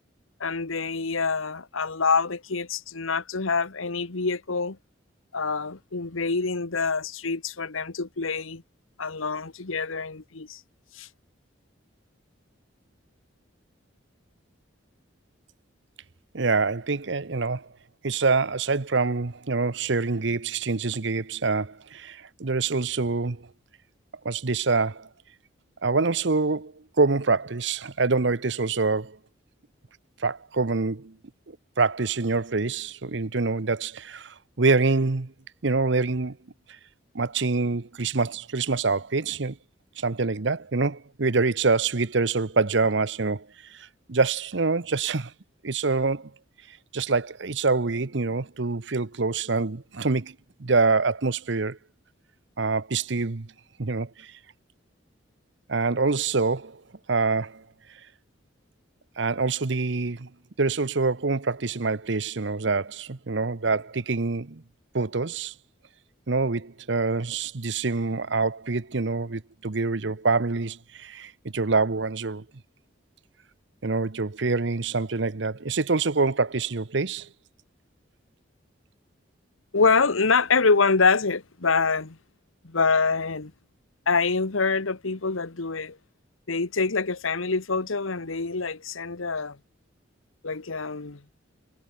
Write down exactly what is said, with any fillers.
and they uh, allow the kids to not to have any vehicle uh, invading the streets for them to play alone together in peace. Yeah, I think uh, you know it's uh, aside from you know sharing gifts, exchanging gifts. Uh, there is also what's this uh, uh, one also common practice. I don't know. It is also a pra- common practice in your place. So in, you know that's wearing you know wearing matching Christmas Christmas outfits, you know, something like that. You know, whether it's uh, sweaters or pajamas. You know, just you know just it's a just like it's a way you know to feel close and to make the atmosphere uh, festive. You know, and also uh, and also the there's also a common practice in my place. You know that you know that taking photos. You know, with uh, s- the same outfit. You know, with together with your families, with your loved ones, or you know, with your parents, something like that. Is it also common practice in your place? Well, not everyone does it, but but I've heard of people that do it. They take like a family photo and they like send a like um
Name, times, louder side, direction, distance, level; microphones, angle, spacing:
voice 1, 0.4-4.8 5.3-8.6 9.0-10.6 10.9-11.1 79.7-82.2 82.6-83.5 84.1-86.0 86.5-89.6 90.4-91.2, left 4 dB, 85° left, 1.3 m, -25 dB
voice 2, 16.3-17.7 18.0-23.5 24.2-25.1 25.8-29.2 30.2-31.1 31.8-35.3 35.6-36.4 37.1-39.6 40.0-45.3 45.6-46.3 46.9-50.3 50.6-51.8 52.6-53.5 53.8-54.3 55.7-56.8 57.1-57.6 59.2-60.3 60.6-64.6 64.9-65.5 66.3-72.4 73.8-77.3, right 3 dB, 65° right, 0.9 m, -25 dB
head